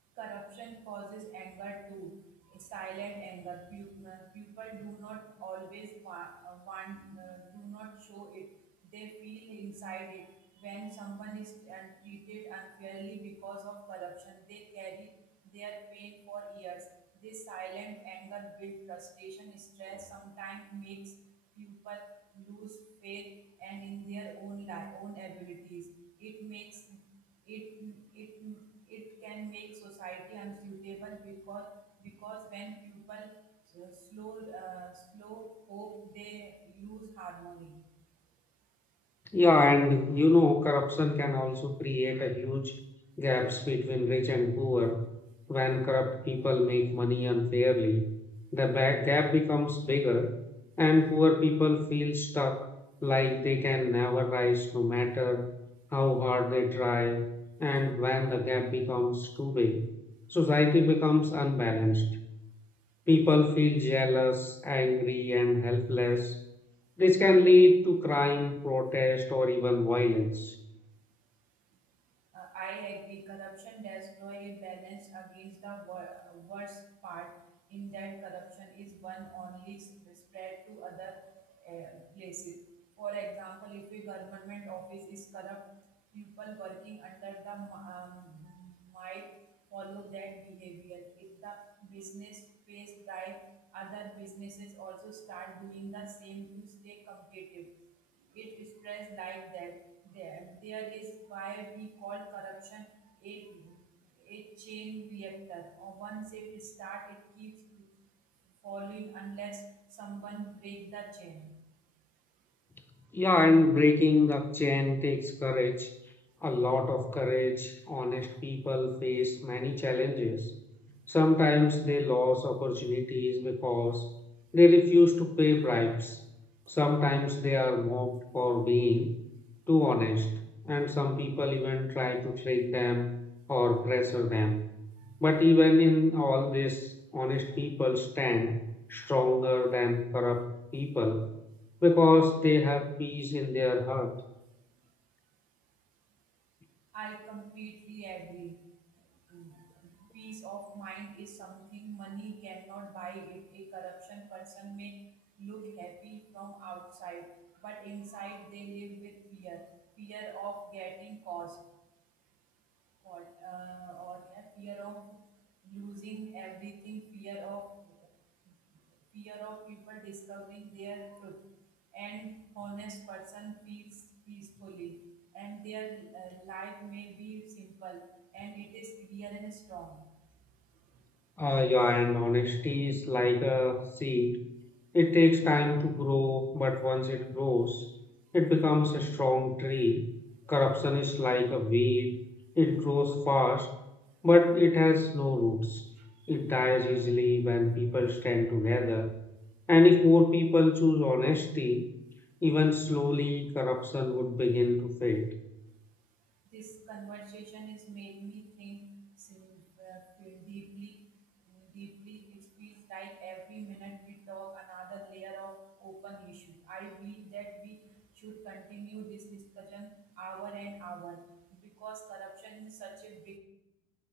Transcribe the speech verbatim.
Corruption causes anger too. It's silent anger. Pu- uh, People do not always wa- uh, want, uh, do not show it. They feel inside it. When someone is uh, treated unfairly because of corruption, they carry their pain for years. This silent anger builds frustration, stress, sometimes makes people lose faith and in their own life, own abilities. It makes it it it can make society unsuitable because because when people uh, slow uh, slow hope they lose harmony. Yeah, and you know, corruption can also create a huge gaps between rich and poor. When corrupt people make money unfairly, the ba- gap becomes bigger, and poor people feel stuck, like they can never rise no matter how hard they try. And when the gap becomes too big, society becomes unbalanced. People feel jealous, angry, and helpless. This can lead to crime, protest, or even violence. Uh, I agree. Corruption destroy a balance against the wor- worst part in that corruption is one only s- spread to other uh, places. For example, if a government office is corrupt, people working under the um, might follow that behavior. If the business pays bribe, other businesses also start doing the same to stay competitive. It spreads like that. There, there is why we call corruption a, a chain reactor. Or once it starts, it keeps falling unless someone break the chain. Yeah, and breaking the chain takes courage, a lot of courage. Honest people face many challenges. Sometimes they lose opportunities because they refuse to pay bribes. Sometimes they are mocked for being too honest, and some people even try to trick them or pressure them. But even in all this, honest people stand stronger than corrupt people because they have peace in their heart. I completely agree. Peace of mind is something money cannot buy it. A corruption person may look happy from outside, but inside they live with fear. Fear of getting caught, caught uh, or yeah, fear of losing everything, fear of fear of people discovering their truth. And honest person feels peacefully, and their uh, life may be simple, and it is clear and strong. Uh, yeah, and honesty is like a seed. It takes time to grow, but once it grows, it becomes a strong tree. Corruption is like a weed. It grows fast, but it has no roots. It dies easily when people stand together. And if more people choose honesty, even slowly, corruption would begin to fade. This conversation is made me think sim- uh, deeply, deeply. It feels like every minute we talk another layer of open issue. I believe that we should continue this discussion hour and hour because corruption is such a big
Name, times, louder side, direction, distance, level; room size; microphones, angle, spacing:
voice 1, 0.2-2.1 2.5-8.5 8.9-10.3 10.6-15.1 15.5-16.8 17.2-21.0 21.6-22.1 22.3-25.9 26.2-27.0 27.5-31.7 32.0-33.3 33.7-37.8 72.3-77.4 77.7-82.6 83.0-85.6 86.1-89.4 89.7-92.4 92.7-93.5 93.7-97.7 98.2-99.8 100.0-102.9 103.2-103.8 104.2-107.9 108.6-109.6 109.9-111.5 120.9-121.0 135.0-135.2 146.9-148.5 149.3-155.0 155.4-157.3 157.6-159.7 160.0-161.6 163.0-165.0 165.6-168.0 169.1-171.4 171.9-174.0 174.3-175.0 175.3-178.0 178.3-180.0 196.0-196.4 206.5-208.8 209.2-211.0 211.5-217.8 218.2-221.2 221.8-223.4, right 6 dB, 60° right, 1.0 m, -45 dB
voice 2, 39.3-42.8 43.2-45.1 45.5-48.0 48.5-50.4 50.8-52.7 53.0-55.5 55.9-57.2 57.6-59.9 60.3-62.2 63.1-66.4 67.0-70.6 113.1-115.9 116.4-120.5 121.1-124.1 124.5-126.2 126.7-129.2 129.7-130.4 130.6-133.2 133.5-134.6 135.2-138.6 138.9-141.3 141.8-144.1 181.4-184.4 184.9-187.9 188.3-190.1 190.5-192.2 192.6-193.7 194.2-195.9 196.3-199.1 199.7-201.8 202.4-205.3, left 2 dB, 15° left, 0.6 m, -26 dB
7.4 x 3.4 x 5.4 m
supercardioid pair, 95°, 16 cm